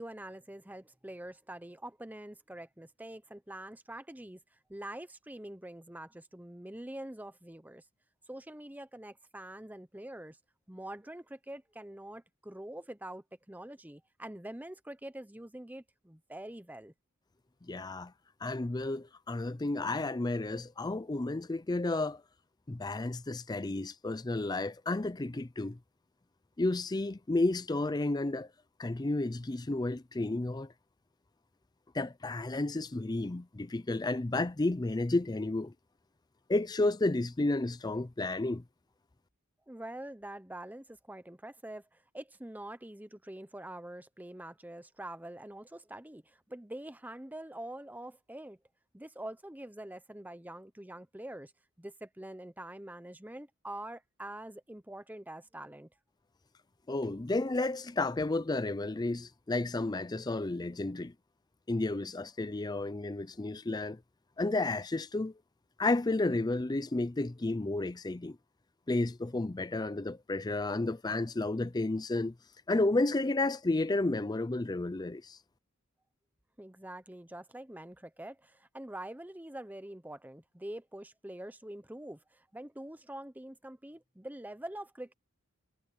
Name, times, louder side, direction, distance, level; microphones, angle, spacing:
voice 1, 0.0-4.4 4.7-7.8 8.3-10.4 10.7-16.9 39.7-48.6 48.9-51.5 51.8-55.9 76.6-85.1, right 1 dB, 10° right, 0.8 m, -45 dB
voice 2, 17.7-18.1 18.4-22.2 22.7-25.8 26.6-28.5 28.8-30.7 31.9-35.7 36.5-38.6 56.9-61.1 61.7-64.0 64.4-65.3 65.8-68.4 68.9-72.3 72.7-75.4, left 2 dB, 20° left, 0.5 m, -32 dB
head